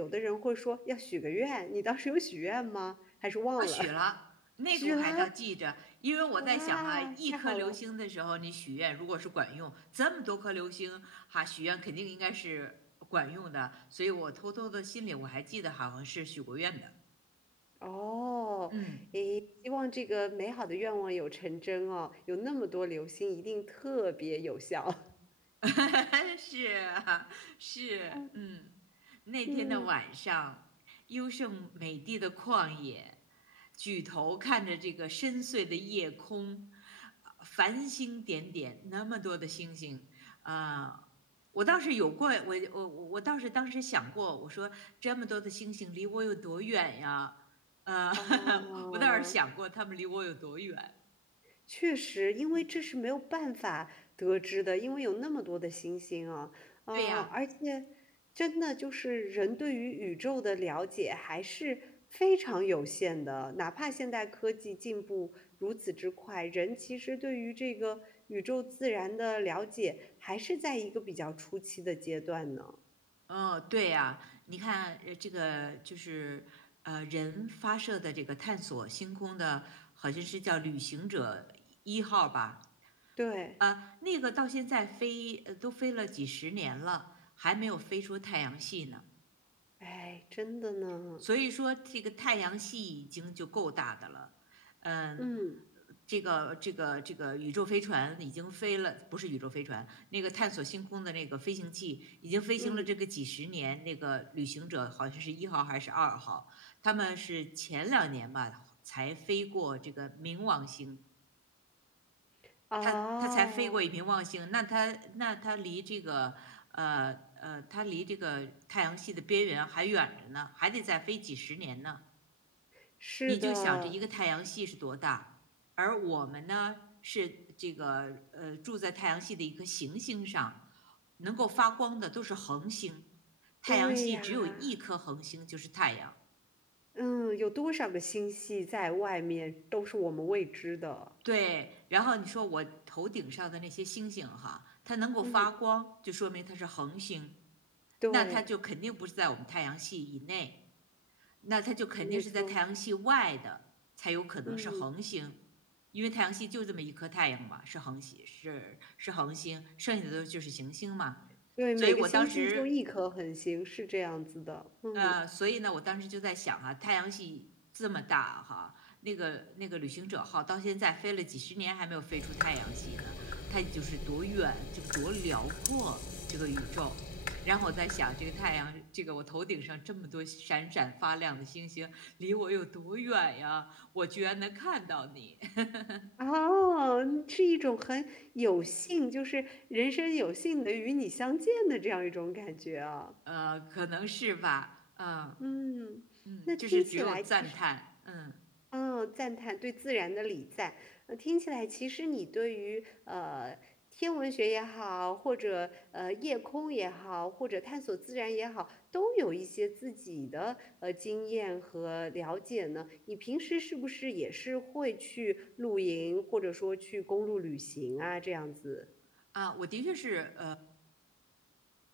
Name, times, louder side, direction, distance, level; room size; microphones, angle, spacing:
voice 1, 0.0-2.9 3.2-3.9 4.7-5.3 6.4-7.8 17.8-18.7 19.1-25.0 28.1-28.3 29.5-29.9 48.2-49.3 51.7-57.8 58.4-72.7 83.2-83.6 89.8-91.3 95.2-95.6 102.6-102.9 112.7-113.9 122.8-124.0 133.7-134.7 136.9-141.1 145.2-145.5 148.0-148.4 152.0-152.6 154.4-154.9 161.6-165.1 186.2-193.1 195.4-196.0 196.5-197.2 198.7-203.6 204.0-218.8, equal, 5° left, 0.7 m, -35 dB
voice 2, 3.6-4.1 4.6-12.7 13.1-16.9 18.7-19.0 25.6-28.7 29.1-30.6 30.9-33.1 33.5-37.1 37.4-41.0 41.5-47.3 47.9-50.9 56.9-57.3 73.3-81.5 81.9-82.6 83.6-87.1 87.4-89.0 91.2-94.3 94.8-95.3 96.1-108.6 108.9-111.0 112.8-122.0 123.3-125.3 125.8-130.5 131.2-133.0 133.6-136.1 141.2-147.3 148.1-150.5 151.4-153.6 154.0-155.4 155.9-161.2 161.8-162.6 164.9-167.5 167.7-176.0 176.3-177.0 177.3-186.1 193.3-194.7 195.0-195.3 196.3-198.3 219.3-220.6, right 5 dB, 65° right, 0.8 m, -35 dB
sound 1, 172.1-178.6, left 3 dB, 45° left, 1.3 m, -40 dB
20.0 x 7.0 x 10.0 m
head